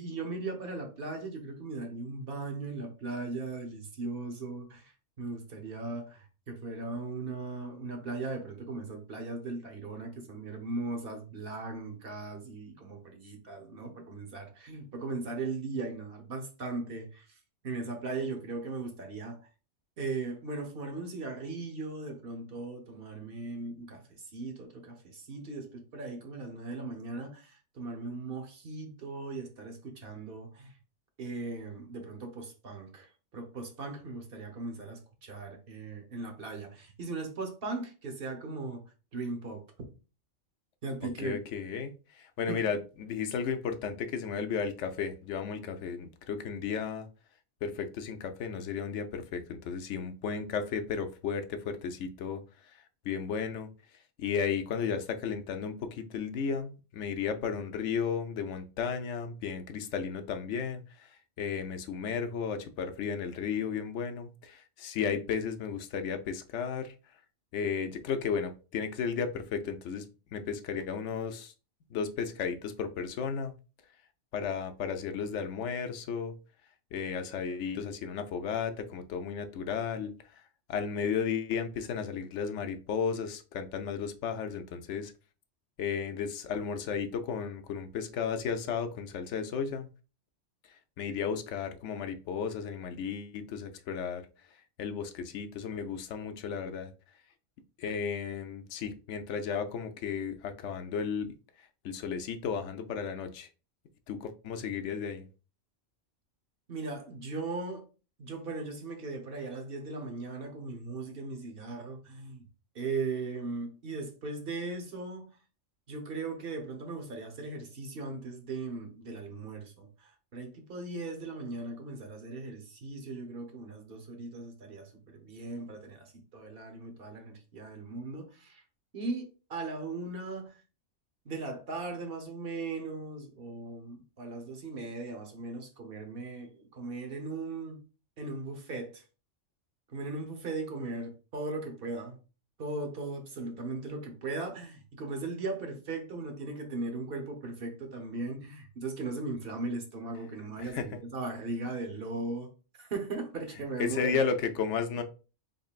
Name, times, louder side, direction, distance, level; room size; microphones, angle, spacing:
voice 1, 0.0-17.3 17.6-19.4 20.0-24.0 24.3-30.7 31.2-38.8 39.1-39.6 40.8-41.4 42.5-42.7 106.7-107.8 108.2-112.5 112.7-115.3 115.9-128.6 128.9-130.6 131.2-137.8 138.2-139.0 139.9-142.2 142.6-152.5 152.8-154.3, right 3 dB, 55° right, 1.1 m, -38 dB
voice 2, 41.2-47.1 47.6-52.4 53.1-53.7 54.2-60.8 61.4-66.9 67.5-70.0 70.3-71.5 71.9-73.5 74.3-76.3 76.9-80.1 80.7-85.1 85.8-89.9 91.0-94.2 94.8-96.9 97.8-101.3 101.8-103.5 104.1-105.2 150.6-151.0 153.8-155.0, left 6 dB, 75° left, 0.9 m, -34 dB
3.9 x 3.6 x 2.4 m
omnidirectional pair, 1.2 m